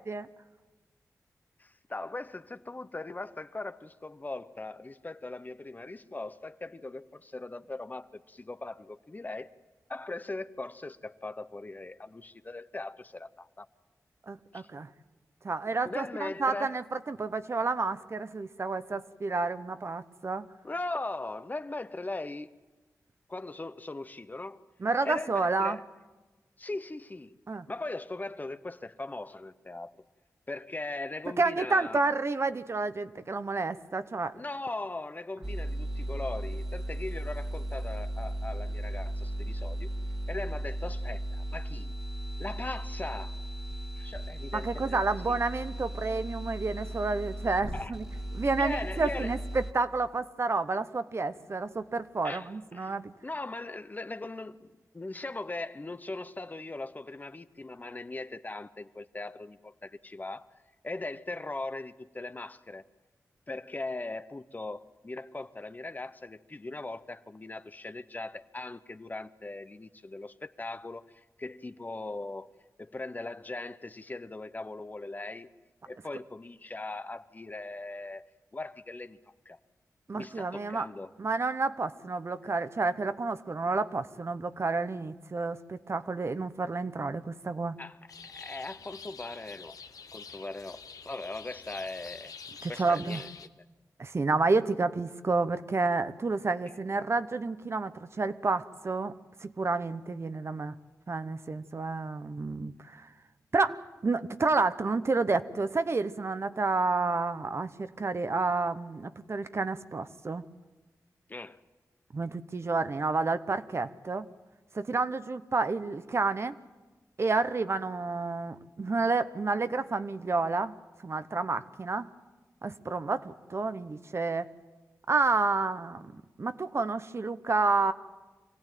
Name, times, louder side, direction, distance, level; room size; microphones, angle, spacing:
voice 1, 1.6-9.5 9.9-13.7 14.5-14.6 15.9-16.8 20.6-22.5 23.3-24.6 25.0-25.8 26.6-27.3 27.7-29.9 30.5-32.1 34.3-39.9 40.3-41.9 42.4-43.4 43.9-45.4 47.7-47.9 48.6-49.4 52.2-52.9 53.2-60.5 60.8-62.8 63.5-72.5 72.8-75.5 75.9-78.2 78.5-79.6 80.1-81.1 87.8-89.8 90.1-92.3 92.7-93.3 111.3-111.6, left 2 dB, 30° left, 0.8 m, -39 dB
voice 2, 14.3-14.9 15.4-20.5 24.8-25.8 27.5-27.7 31.4-34.3 44.5-48.0 48.3-53.1 80.1-80.9 81.2-87.8 92.6-93.2 94.0-99.1 99.4-100.7 101.1-103.1 103.5-110.4 112.1-114.3 114.7-116.5 117.2-120.7 121.0-122.1 122.6-124.5 125.1-127.9, right 3 dB, 45° right, 0.9 m, -30 dB
sound 1, 35.4-49.7, right 1 dB, 10° right, 1.7 m, -36 dB
sound 2, 88.1-93.5, left 5 dB, 85° left, 0.9 m, -47 dB
25.0 x 16.5 x 9.2 m
wide cardioid pair, 75°, 6 cm